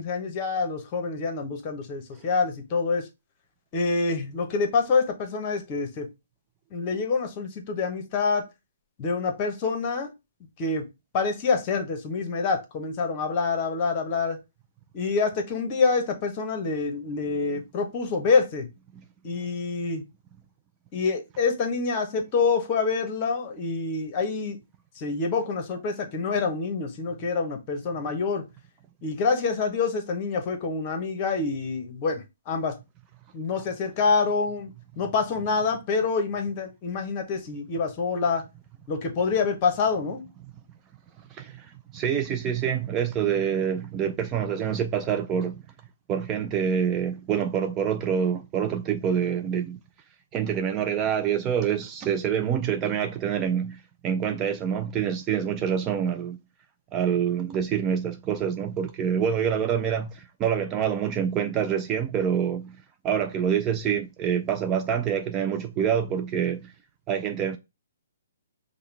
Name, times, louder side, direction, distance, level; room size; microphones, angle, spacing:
voice 1, 0.0-3.1 3.7-6.1 6.7-8.4 9.0-10.1 10.6-10.8 11.1-14.4 14.9-18.7 19.2-20.0 20.9-24.6 25.0-28.4 29.0-32.8 33.3-38.4 38.9-40.2, left 4 dB, 30° left, 1.0 m, -26 dB
voice 2, 41.3-41.7 41.9-45.6 46.1-49.8 50.3-56.4 56.9-62.8 63.0-66.7 67.1-67.6, right 8 dB, 20° right, 0.4 m, -26 dB
5.4 x 2.2 x 3.3 m
figure-of-eight pair, 130°, 0 cm